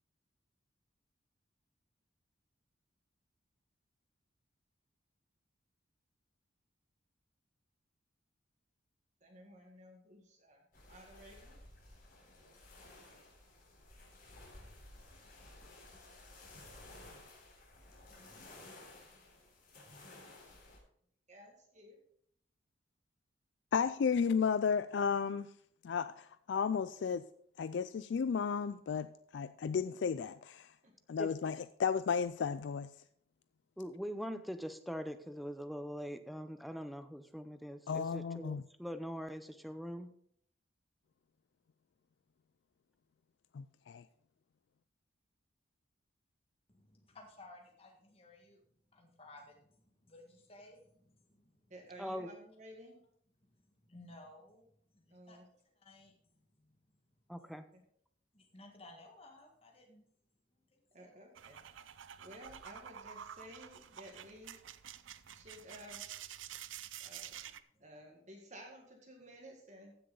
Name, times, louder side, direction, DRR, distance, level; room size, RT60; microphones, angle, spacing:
voice 1, 9.2-11.6 21.3-22.0 30.8-31.0 51.7-53.0 55.1-55.5 57.7-57.8 60.9-61.6 62.2-64.6 65.3-66.1 67.0-70.0, equal, 40° right, 1 dB, 1.9 m, -54 dB
sound 1, 10.7-20.8, left 2 dB, 45° left, 4.0 m, -55 dB
voice 2, 23.7-25.5 25.8-27.2 27.6-30.7 31.1-31.5 31.8-33.0 37.9-38.6 43.5-44.0, left 6 dB, 65° left, 13 dB, 0.3 m, -33 dB
voice 3, 33.8-40.1 52.0-52.3 57.3-57.7, equal, ahead, 9 dB, 0.6 m, -42 dB
voice 4, 46.7-48.6 48.9-49.7 50.0-51.6 53.9-54.7 54.9-55.4 55.8-56.3 56.6-56.7 58.3-60.1 60.7-61.2 65.1-65.4 67.0-67.1 67.7-67.8, left 2 dB, 30° left, 1 dB, 1.7 m, -57 dB
sound 2, 61.3-67.6, right 10 dB, 80° right, 0.5 m, -49 dB
15.5 x 6.6 x 3.9 m, 0.67 s
head